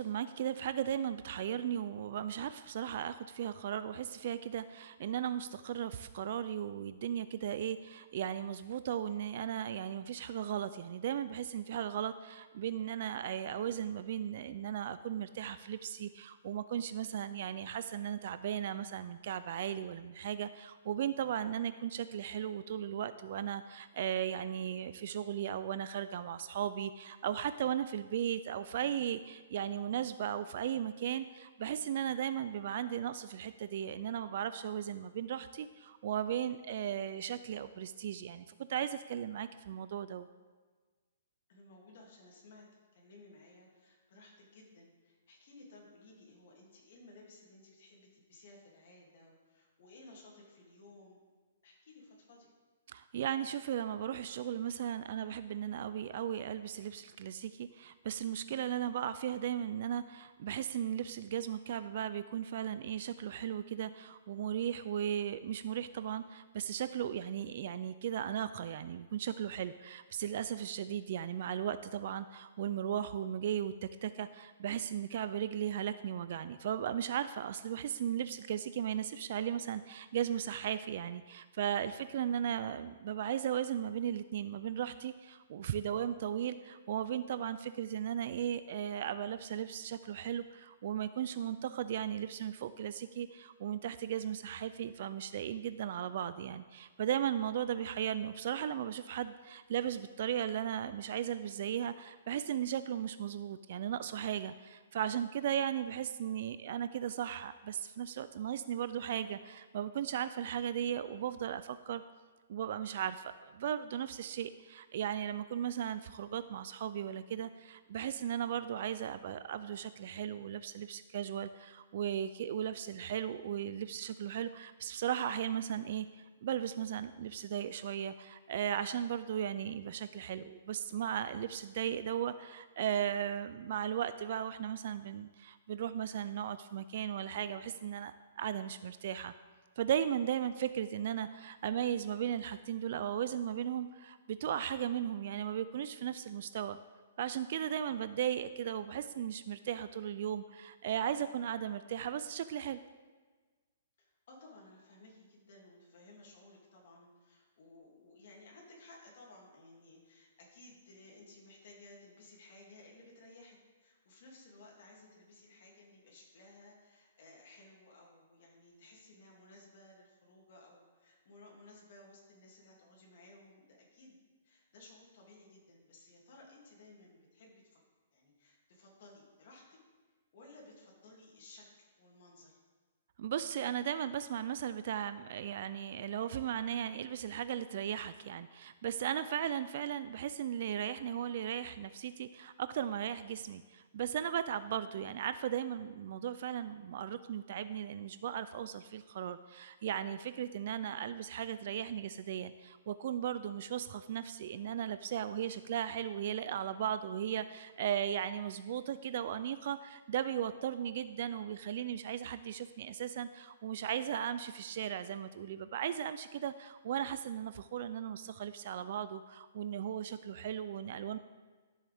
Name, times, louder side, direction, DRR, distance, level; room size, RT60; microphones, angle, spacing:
voice 1, 0.0-40.3 52.9-112.0 112.5-139.3 139.8-146.8 147.2-152.8 183.2-221.2, right 10 dB, 50° right, 13 dB, 0.3 m, -36 dB
voice 2, 41.5-42.7 42.9-51.2 51.6-52.5 140.5-140.6 154.0-174.2 174.4-177.8 178.1-179.8 180.3-182.6, left 2 dB, 50° left, -2 dB, 2.6 m, -57 dB
12.5 x 7.2 x 3.5 m, 1.4 s
hypercardioid pair, 165°, 0 cm